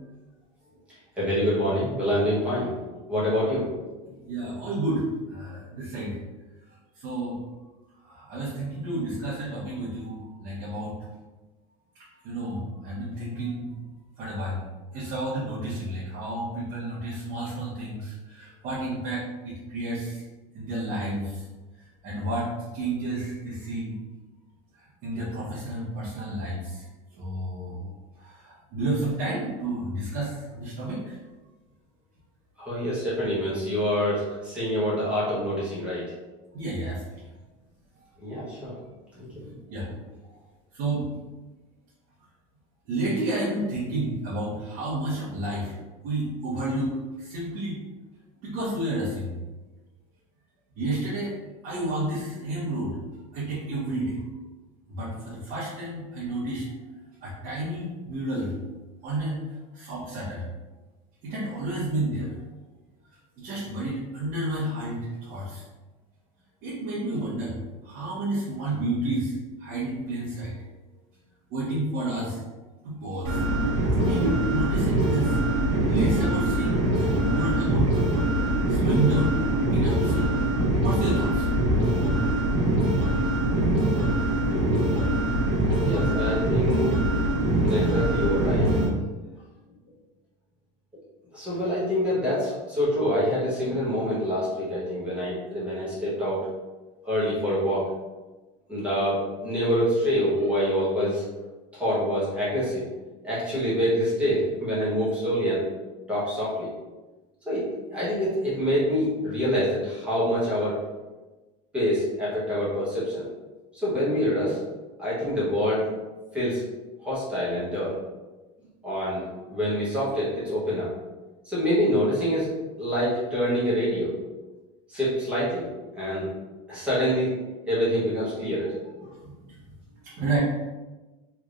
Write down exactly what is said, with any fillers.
A very good morning. Well, I'm doing fine. What about you? Yeah, all good uh, this side. So I was thinking to discuss a topic with you, like about, you know, I've been thinking for a while. It's about the noticing, like how people notice small, small things, what impact it creates in their lives, and what changes they see in their professional and personal lives. So, do you have some time to discuss this topic? Oh, yes, definitely. Means you are saying about the art of noticing, right? Yeah, yeah, absolutely. Yeah, sure. Thank you. Yeah. So, lately, I have been thinking about how much of life we overlook simply because we are rushing. Yesterday, I walked the same road I take every day, but for the first time, I noticed a tiny mural on a shop shutter. It had always been there, just buried under my hurried thoughts. It made me wonder how many small beauties hide in plain sight, waiting for us to pause. Maybe noticing is less about seeing and more about slowing down enough to see. What's your thoughts? Yes, I think exactly you're right. So, well, I think that that's so true. I had a similar moment last week. I think when I when I stepped out early for a walk, the neighborhood stray, who I always thought was aggressive, actually wagged his tail when I moved slowly and talked softly. So it, I think it, it made me realize that how much our pace affect our perception. So when we rush, I think the world feels hostile and dull. On when we soften, it's open up. So maybe noticing is like turning a radio, shift slightly, and suddenly everything becomes clearer. Right.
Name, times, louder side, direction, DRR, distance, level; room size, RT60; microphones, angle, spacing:
voice 1, 1.2-2.7 3.1-3.6 32.6-36.0 38.2-38.7 39.2-39.5 85.8-87.0 87.6-88.7 91.3-96.4 97.0-97.8 98.7-101.2 101.7-102.8 103.2-105.6 106.1-106.7 107.4-110.8 111.7-113.2 113.7-114.6 115.0-115.9 116.3-116.6 117.0-117.9 118.8-120.9 121.4-122.5 122.8-124.1 124.9-125.7 126.0-126.3 126.7-127.3 127.7-129.1, equal, 5° right, -10 dB, 1.0 m, -26 dB
voice 2, 4.2-6.2 7.0-7.4 8.1-10.9 12.2-13.8 14.2-14.6 14.9-20.2 20.5-21.4 22.0-22.5 22.7-24.0 25.0-26.8 27.2-27.9 28.2-31.1 36.5-37.0 39.7-39.9 40.7-41.0 42.9-45.7 46.0-46.9 47.2-47.8 48.4-49.3 50.8-51.3 51.6-53.0 53.3-54.2 54.9-56.6 57.2-58.6 59.0-59.4 59.7-60.4 61.2-62.3 63.4-65.6 66.6-67.6 67.8-69.3 69.6-70.5 71.5-72.4 72.8-73.4 74.0-75.4 75.8-77.9 78.7-79.4 79.7-80.4 80.8-81.5 83.8-83.9 84.3-84.4 85.4-85.5 129.2-129.6 130.0-130.4, right 1 dB, 45° right, -10 dB, 1.1 m, -30 dB
sound 1, 73.2-88.9, right 1 dB, 80° right, 1.4 m, -23 dB
3.3 x 3.1 x 2.5 m, 1.2 s
cardioid pair, 175°, 18 cm